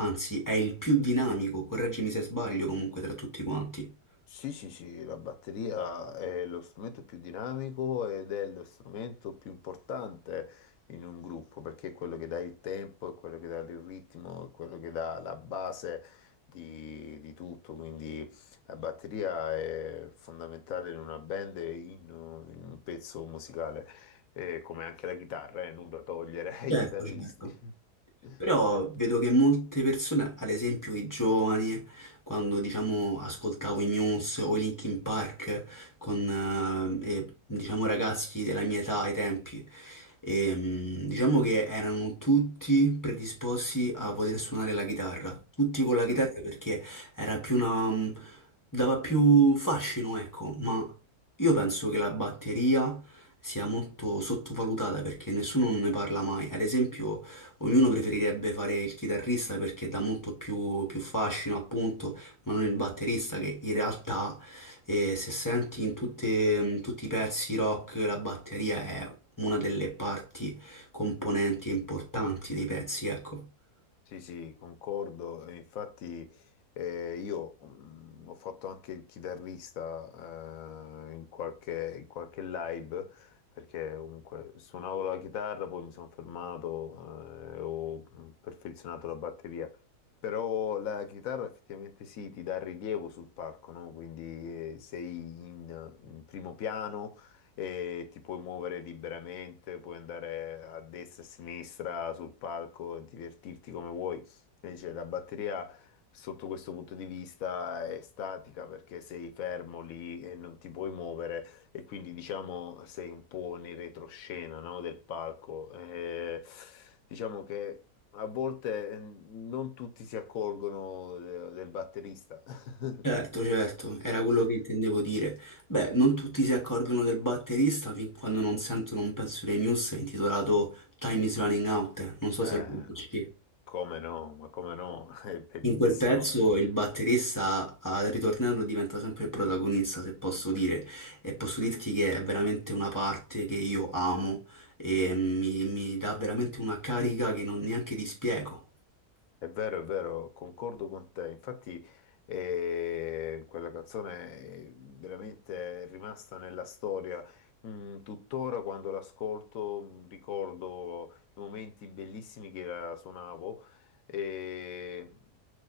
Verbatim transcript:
anzi è il più dinamico, correggimi se sbaglio comunque tra tutti quanti. Sì, sì, sì, la batteria è lo strumento più dinamico ed è lo strumento più importante in un gruppo perché è quello che dà il tempo, è quello che dà il ritmo, è quello che dà la base di, di tutto. Quindi la batteria è fondamentale in una band e in, un in un pezzo musicale, eh, come anche la chitarra, eh, nulla da togliere ai Certo, chitarristi. certo. Però vedo che molte persone, ad esempio i giovani, quando diciamo ascoltavo i Muse o i Linkin Park con eh, e, diciamo ragazzi della mia età ai tempi, ehm, diciamo che erano tutti predisposti a poter suonare la chitarra, tutti con la chitarra perché era più una, dava più fascino, ecco, ma io penso che la batteria sia molto sottovalutata perché nessuno ne parla mai. Ad esempio, ognuno preferirebbe fare il chitarrista perché dà molto più, più fascino, appunto, ma non il batterista che in realtà, eh, se senti in, tutte- in tutti i pezzi rock, la batteria è una delle parti componenti importanti dei pezzi, ecco. Sì, sì, concordo. E infatti eh, io mm, ho fatto anche il chitarrista eh, in qualche, in qualche live perché comunque suonavo la chitarra, poi mi sono fermato e ho perfezionato la batteria. Però la chitarra effettivamente sì, ti dà rilievo sul palco, no? Quindi eh, sei in, in primo piano e ti puoi muovere liberamente, puoi andare a destra e a sinistra sul palco, divertirti come vuoi. Invece la batteria sotto questo punto di vista è statica perché sei fermo lì e non ti puoi muovere e quindi diciamo sei un po' in retroscena, no, del palco. Eh, diciamo che a volte eh, non tutti si accorgono de- del batterista. Certo, certo, era quello che intendevo dire. Beh, non tutti si accorgono del batterista fin quando non sentono un pezzo dei Muse intitolato Time is Running Out, non so se lo Eh, conosci. come no, ma come no, è In quel bellissimo. pezzo il batterista al ritornello diventa sempre il protagonista, se posso dire, e posso dirti che è veramente una parte che io amo e mi, mi dà veramente una carica che non neanche ti spiego. È vero, è vero, concordo con te. Infatti, eh, quella canzone è veramente rimasta nella storia. Mm, tuttora, quando l'ascolto, mm, ricordo i momenti bellissimi che la suonavo. E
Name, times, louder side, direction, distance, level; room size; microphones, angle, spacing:
voice 1, 0.0-3.9 26.7-27.5 28.4-48.4 48.7-50.9 51.4-73.5 123.0-133.3 135.6-148.6, right 1 dB, 15° left, 0.6 m, -29 dB
voice 2, 4.3-27.7 28.2-28.4 46.1-46.2 74.1-76.4 76.8-89.7 90.2-117.8 118.1-123.1 132.4-132.9 133.7-136.3 149.4-165.2, left 8 dB, 65° left, 1.0 m, -38 dB
6.2 x 2.4 x 2.3 m
omnidirectional pair, 1.8 m